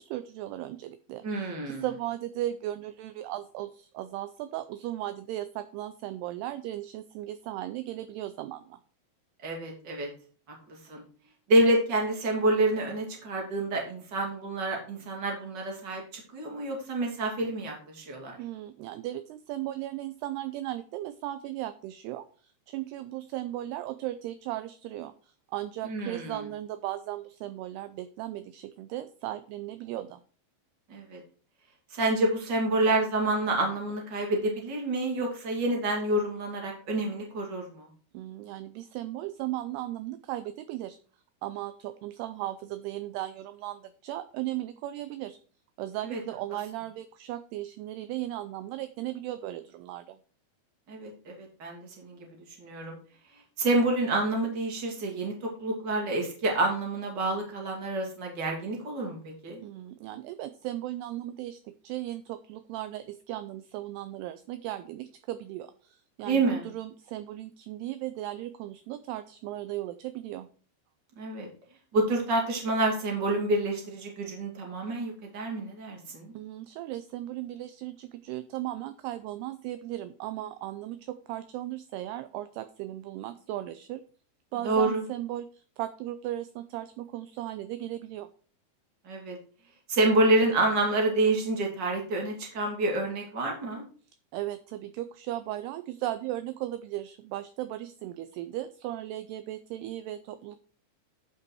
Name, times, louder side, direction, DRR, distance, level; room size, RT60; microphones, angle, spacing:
voice 1, 0.0-8.8 18.4-30.2 38.1-41.0 41.4-45.4 45.8-50.2 59.6-70.5 76.3-84.0 84.5-88.3 94.3-100.6, right 14 dB, 80° right, 11 dB, 2.4 m, -36 dB
voice 2, 1.2-1.9 9.4-10.1 10.7-11.0 11.5-18.4 25.8-26.4 30.9-31.2 31.9-37.9 46.1-46.2 50.9-52.3 52.6-52.9 53.6-59.2 59.4-59.6 66.2-66.7 71.2-71.5 71.9-76.3 84.6-85.0 89.0-89.4 89.9-93.8, right 2 dB, 30° right, 0 dB, 2.6 m, -28 dB
11.5 x 5.5 x 4.6 m, 0.40 s
omnidirectional pair, 5.0 m